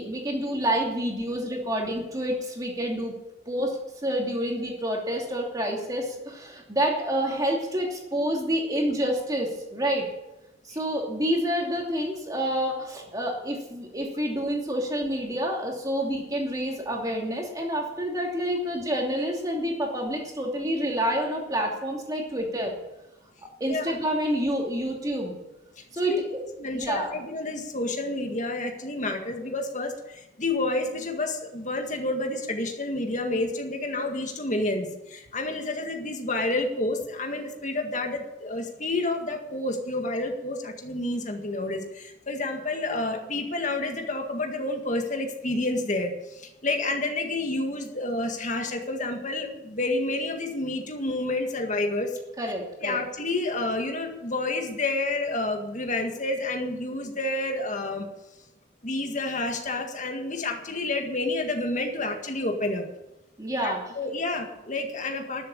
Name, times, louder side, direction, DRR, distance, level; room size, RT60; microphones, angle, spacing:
voice 1, 0.0-3.1 3.5-10.1 10.7-22.7 23.6-25.4 25.9-26.1 26.7-27.1 52.4-53.0 63.4-63.8, equal, 20° right, 0 dB, 2.7 m, -28 dB
voice 2, 26.6-29.9 30.4-46.1 46.6-52.2 52.8-58.1 58.8-62.9 63.6-65.4, left 2 dB, 40° left, 4 dB, 1.9 m, -29 dB
13.0 x 7.8 x 9.9 m, 0.96 s
head